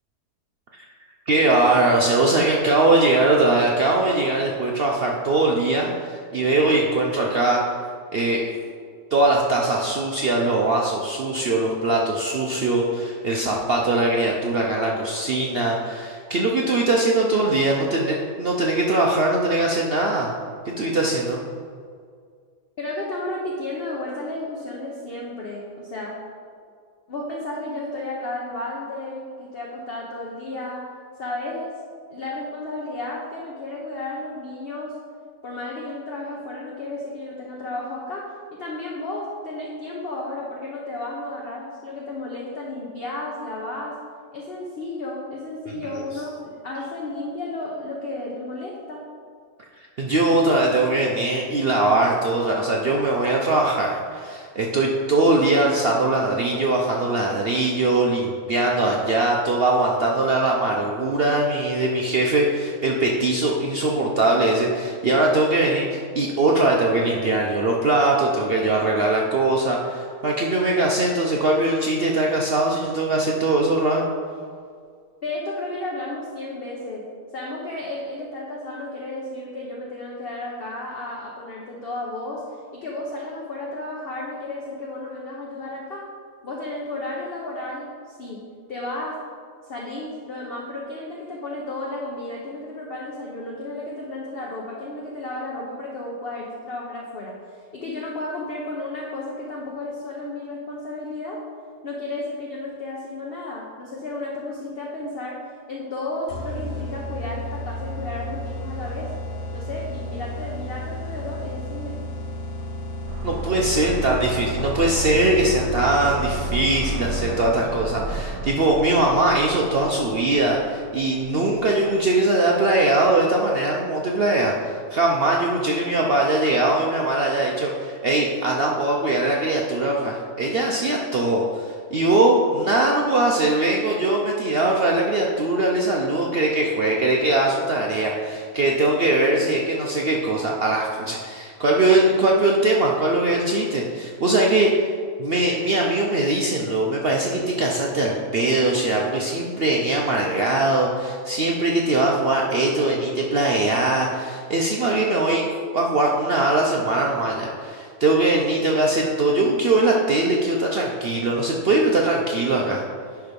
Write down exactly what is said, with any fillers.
Qué bárbaro, o sea, vos sabés que acabo de llegar otra vez, acabo de llegar después de trabajar todo el día y veo y encuentro acá eh, todas las tazas sucias, los vasos sucios, los platos sucios, el zapato de la criatura acá en la cocina. ¿Qué es lo que estuviste haciendo todo el día? No tenés, no tenés que trabajar, no tenés que hacer nada. ¿Qué estuviste haciendo? Creo que estamos repitiendo de vuelta la discusión de siempre. O sea, vos pensás que yo estoy acá de balde, que estoy acostada todo el día, ¿sabes? La responsabilidad que requiere cuidar a los niños, por más que yo no trabaje afuera, no quiere decir que yo no tenga trabajo acá. Y también vos tenés tiempo ahora, ¿por qué no te vas, no agarrás lo que te molesta, limpiás, lavás? Es sencillo, es sencillo. Uno hace, limpia lo, lo que le molesta. Yo otra vez tengo que venir y lavar todo, otra vez. O sea, yo me voy a trabajar. Estoy todo el día alzando ladrillo, bajando ladrillo, limpiando allá, todo aguantándole a la amargura de mi, de mi jefe, el petizo insoportable ese. Y ahora tengo que venir y otra vez tengo que limpiar yo los platos, tengo que yo arreglar la cosa. ¿Para qué me venga a hacer entonces? ¿Cuál es el chiste de estar casado si yo tengo que hacer todo eso, ¿verdad? De esto creo que ya hablamos cien veces. Sabemos que el, el estar casado no quiere decir que yo me tenga que quedar acá a, a ponerte todo a vos y que vos salgas afuera a trabajar no quiere decir que vos no vengas a ayudar acá. Vos tenés tu horario laboral, sí, te vas, salís, lo demás, pero ¿quién es la que te pone toda la comida? ¿Quién es la que te prepara el desayuno? ¿Quién es la que te plancha la ropa? ¿Quién es la que te lava la ropa para que vos puedas irte a trabajar afuera? Y que yo no pueda cumplir con una cosa que tampoco es solo mi responsabilidad no quiere decir que yo no esté haciendo nada. No sé si alguna vez te pusiste a pensar en todo lo que implica cuidar esta casa y cuidar a los niños a la vez. No sé, y mirarte, mirarte alrededor y decirme, No puede ser tan difícil, no puede ser que sea tan difícil hacer todas estas cosas. Tipo, mi mamá hizo toda su vida y nunca yo escuché que se haya planeado de esta manera como te planea. Jamás yo escuché que mi papá haya llegado y mi mamá le haya dicho, hey, anda un poco a cuidar a la criatura, ¿verdad? Ella hacía todo. Y vos, nada no puedo hacer, vengo yo, me tiraba a traer a la criatura, le saludo, quiere que juegue, quiere que haga su tarea, que tengo que ver si es que no sé qué cosa. A la ¿Cuál vio el, cuál vio el tema? ¿Cuál lo que es el chiste? Vos sabés que me, mis amigos me dicen, lo, me parece que te casaste al pedo, o sea, porque siempre venía amargado, siempre que te vas a jugar esto, venís de planear. Encima que me voy a jugar una hora a la semana nomás ya. Tengo que venir, tengo que hacer todo. Yo quiero ver la tele, quiero estar tranquilo, no se puede estar tranquilo acá.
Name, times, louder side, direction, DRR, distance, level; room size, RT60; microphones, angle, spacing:
voice 1, 1.3-7.8 8.1-8.5 9.1-20.3 20.8-21.4 45.8-45.9 50.0-74.0 113.2-144.9 145.2-155.5 155.7-162.8, right 2 dB, 65° right, -1 dB, 0.6 m, -21 dB
voice 2, 22.8-26.2 27.1-30.8 31.2-31.7 32.1-34.9 35.4-44.0 44.3-49.0 75.2-77.0 77.3-86.1 86.4-88.4 88.7-89.2 89.7-101.4 101.8-105.4 105.7-109.1 109.5-112.0, left 2 dB, 45° left, -2 dB, 0.9 m, -33 dB
sound 1, 106.3-117.7, left 1 dB, 85° left, 1.7 m, -33 dB
sound 2, 113.1-121.8 122.1-122.2, right 2 dB, 90° right, 1.4 m, -33 dB
10.5 x 3.5 x 5.2 m, 2.1 s
omnidirectional pair, 1.8 m